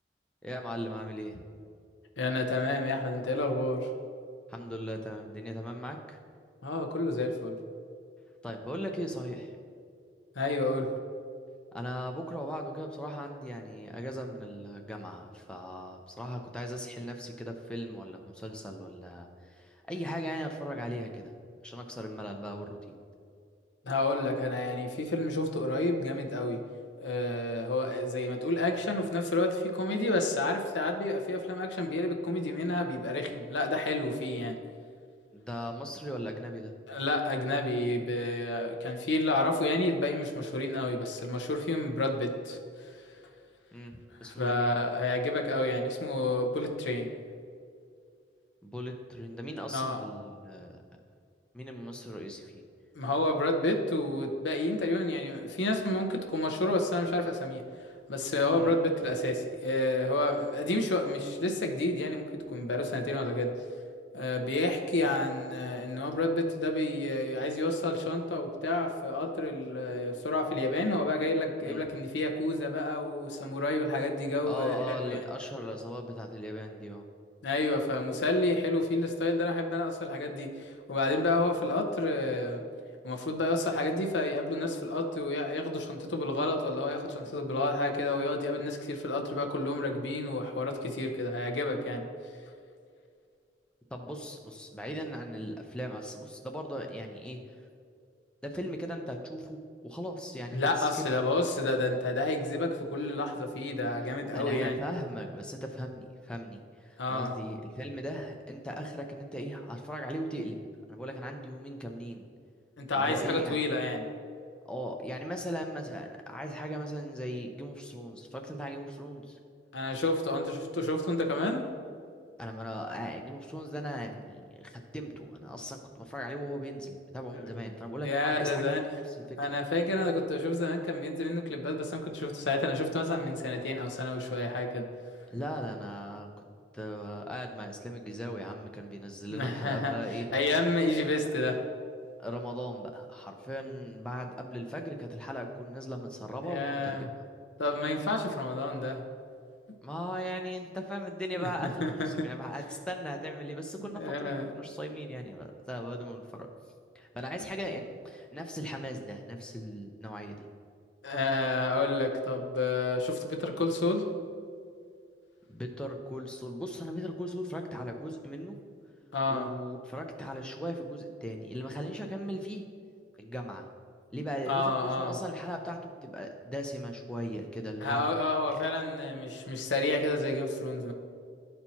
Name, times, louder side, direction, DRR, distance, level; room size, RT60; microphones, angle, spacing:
voice 1, 0.4-1.4 4.5-6.2 8.4-9.5 11.7-21.3 21.6-22.8 35.3-36.7 43.7-43.9 44.2-44.6 48.6-50.7 51.5-52.6 58.6-58.7 71.6-71.8 74.5-77.0 93.9-97.6 98.4-101.1 104.3-110.6 110.9-112.3 112.9-113.6 114.7-119.4 122.4-128.7 129.1-129.4 135.3-136.3 136.7-140.3 140.9-141.1 142.2-147.1 149.8-156.5 156.9-160.5 165.5-168.6 169.3-172.6 173.2-173.7 174.1-178.0 178.5-178.6, equal, 5° left, 2 dB, 0.5 m, -38 dB
voice 2, 2.2-3.9 6.6-7.6 10.4-10.9 23.9-26.6 27.0-34.6 36.9-42.6 44.2-47.1 49.7-50.0 52.9-57.6 58.1-63.5 64.1-75.2 77.4-82.6 83.0-92.1 100.5-104.8 107.0-107.4 112.8-114.1 119.7-121.6 127.3-127.4 128.0-128.8 129.4-134.9 139.3-139.9 140.3-141.6 146.4-147.0 147.6-149.0 149.7-149.8 151.3-152.3 154.0-154.5 161.0-164.1 169.1-169.5 174.5-175.2 177.8-180.9, left 2 dB, 90° left, 4 dB, 0.7 m, -30 dB
11.5 x 4.4 x 2.8 m, 2.3 s
head